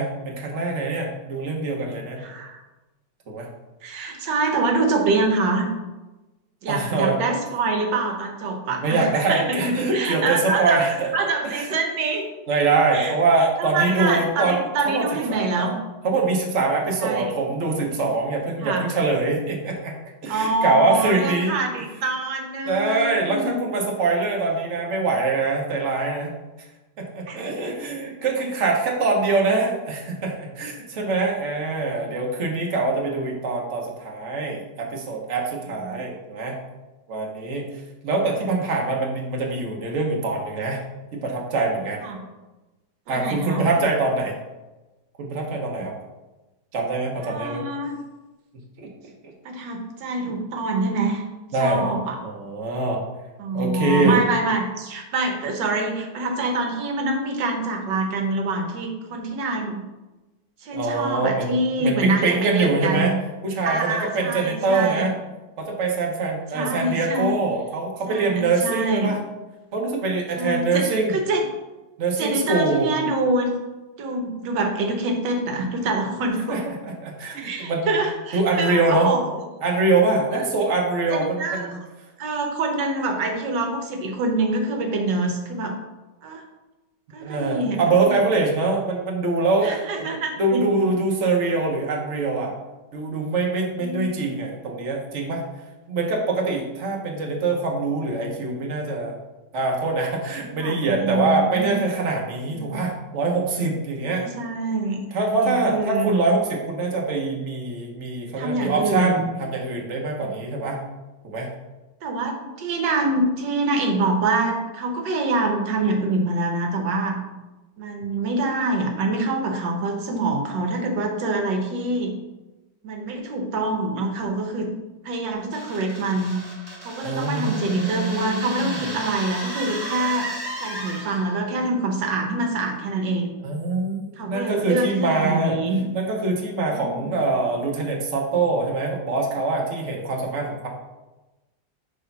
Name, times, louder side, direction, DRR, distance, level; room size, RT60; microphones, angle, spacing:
voice 1, 0.0-2.2 3.3-3.5 6.7-7.2 8.8-11.1 11.4-11.7 12.5-14.6 14.8-15.7 16.0-19.9 20.2-21.6 22.7-26.3 27.0-36.5 37.1-37.7 38.0-40.8 41.1-42.0 43.1-44.3 45.2-45.9 46.7-47.6 48.8-48.9 49.2-49.3 51.5-52.0 52.2-53.0 53.5-54.2 60.7-63.1 63.4-65.1 65.6-69.2 69.7-71.2 72.0-72.9 76.5-77.9 78.3-79.1 79.6-81.8 87.2-92.5 92.9-95.4 95.9-99.2 99.5-104.3 105.1-110.8 111.2-111.5 127.0-128.9 133.4-135.6 135.9-140.7, right 3 dB, 45° right, 0 dB, 1.3 m, -24 dB
voice 2, 2.2-2.6 3.8-5.7 6.6-10.8 11.1-12.3 12.9-15.7 17.0-17.3 18.6-18.9 20.3-23.6 27.3-27.7 35.7-36.0 42.0-42.2 43.1-43.7 47.2-48.0 49.4-51.2 51.6-52.2 53.4-59.8 60.6-63.2 63.6-65.1 66.5-67.4 68.1-69.1 70.4-71.4 72.2-73.5 74.0-76.6 77.3-79.4 80.4-80.5 81.1-81.8 82.2-85.8 86.2-86.4 87.1-88.2 89.6-90.6 93.8-94.4 100.5-101.7 102.5-102.8 104.0-106.1 108.4-109.3 112.0-117.2 117.8-122.1 122.8-124.7 125.0-126.3 126.8-133.3 134.2-135.9 136.7-137.3, right 2 dB, 85° right, 3 dB, 1.6 m, -25 dB
sound 1, 125.5-131.4, right 1 dB, 20° right, 0.8 m, -34 dB
6.5 x 3.4 x 5.4 m, 1.1 s
omnidirectional pair, 1.9 m